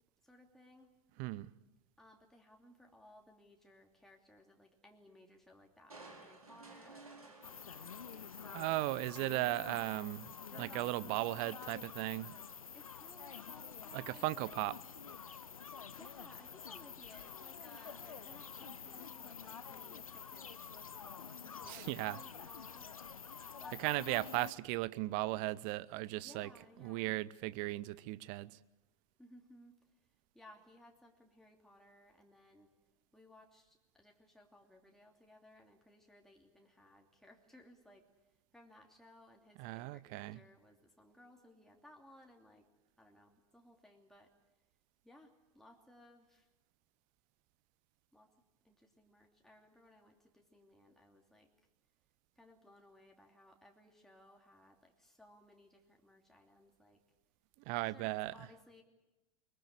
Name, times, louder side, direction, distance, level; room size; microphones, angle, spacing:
voice 1, 0.2-0.9 2.0-8.8 9.7-9.9 10.5-11.7 12.7-14.5 15.9-22.9 23.6-24.3 26.2-27.2 29.2-32.7 33.1-42.7 43.0-44.3 45.0-46.5 48.1-48.3 48.6-51.7 52.3-57.0 57.8-58.8, left 1 dB, ahead, 2.9 m, -61 dB
voice 2, 1.2-1.5 8.5-10.3 10.6-12.3 13.9-14.7 21.7-22.2 23.8-26.5 26.8-28.6 39.6-40.4 57.7-58.3, right 19 dB, 45° right, 0.8 m, -37 dB
Crushing, 5.9-9.3 9.7-9.8, right 3 dB, 80° right, 4.7 m, -56 dB
sound 1, 7.4-24.5, left 6 dB, 75° left, 0.9 m, -48 dB
23.0 x 23.0 x 8.3 m
figure-of-eight pair, 80°, 18 cm